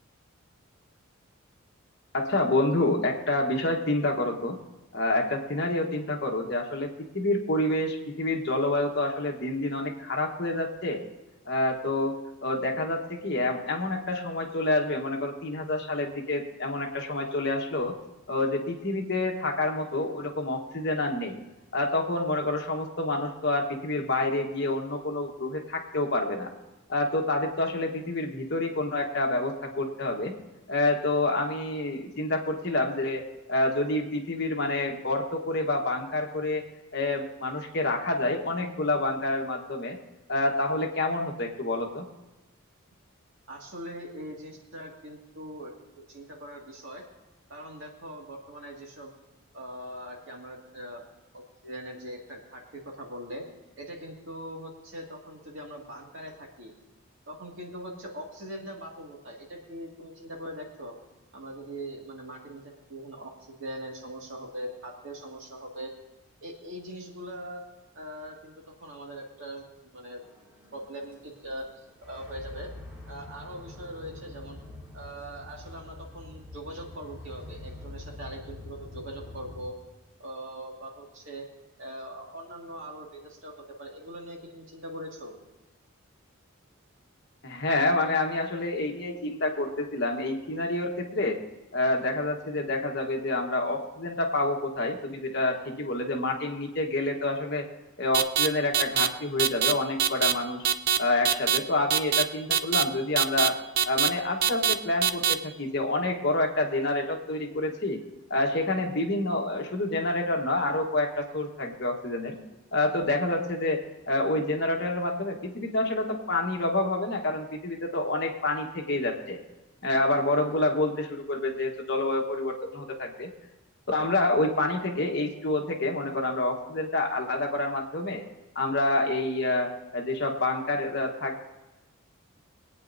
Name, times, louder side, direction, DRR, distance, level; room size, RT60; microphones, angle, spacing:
voice 1, 2.1-4.6 4.9-11.0 11.5-12.1 12.4-17.9 18.3-21.4 21.7-26.5 26.9-30.3 30.7-36.6 36.9-40.0 40.3-42.1 87.4-91.4 91.7-97.7 98.0-100.6 101.0-103.5 103.9-108.0 108.3-112.4 112.7-119.4 119.8-123.3 123.9-128.2 128.5-131.4, left 2 dB, 50° left, 2 dB, 1.3 m, -28 dB
voice 2, 43.5-45.7 46.1-47.0 47.5-49.1 49.5-51.0 51.3-53.5 53.8-56.7 57.3-60.9 61.3-62.6 62.9-65.9 66.4-67.6 67.9-68.5 68.8-70.2 70.7-71.7 72.0-72.7 73.1-74.6 74.9-79.8 80.2-81.5 81.8-85.4, equal, 65° right, -1 dB, 2.1 m, -41 dB
sound 1, 70.2-79.6, left 2 dB, 10° right, 2.3 m, -45 dB
sound 2, 98.1-98.5 98.7-99.1 99.4-99.7 100.0-100.3 100.6-101.0 101.3-101.6 101.9-102.2 102.5-102.8 103.2-103.5 103.8-104.1 104.4-104.7 105.0-105.3, right 9 dB, 45° right, 0.4 m, -22 dB
22.0 x 8.9 x 2.6 m, 1.1 s
head